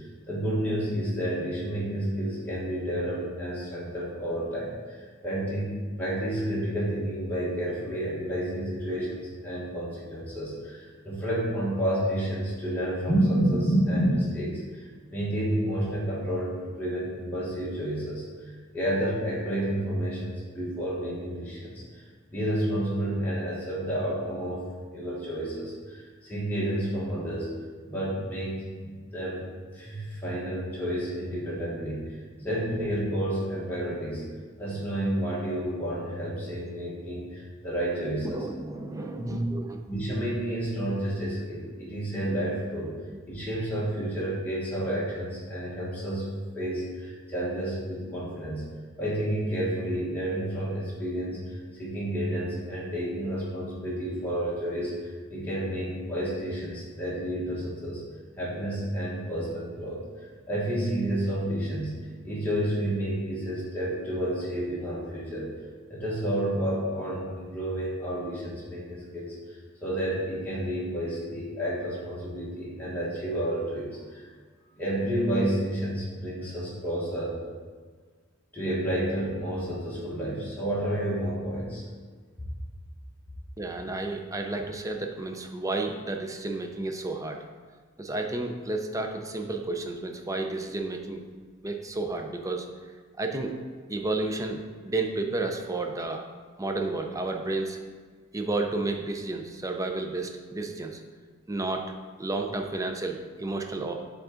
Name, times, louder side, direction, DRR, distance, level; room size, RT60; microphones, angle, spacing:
voice 1, 0.0-18.2 18.7-22.0 22.3-24.7 24.9-27.5 27.9-29.4 29.7-32.1 32.4-34.2 34.6-38.5 39.2-39.4 39.9-42.9 43.3-48.7 49.0-58.0 58.4-60.0 60.5-65.5 65.9-69.3 69.8-74.3 74.7-77.3 78.5-81.8, right 1 dB, 10° left, -9 dB, 1.4 m, -30 dB
voice 2, 38.2-39.8 83.6-87.4 88.0-91.2 91.6-92.7 93.2-93.6 93.9-96.2 96.6-97.8 98.3-101.0 101.5-101.9 102.2-103.9, right 2 dB, 15° right, 4 dB, 0.5 m, -31 dB
7.6 x 3.7 x 3.7 m, 1.5 s
head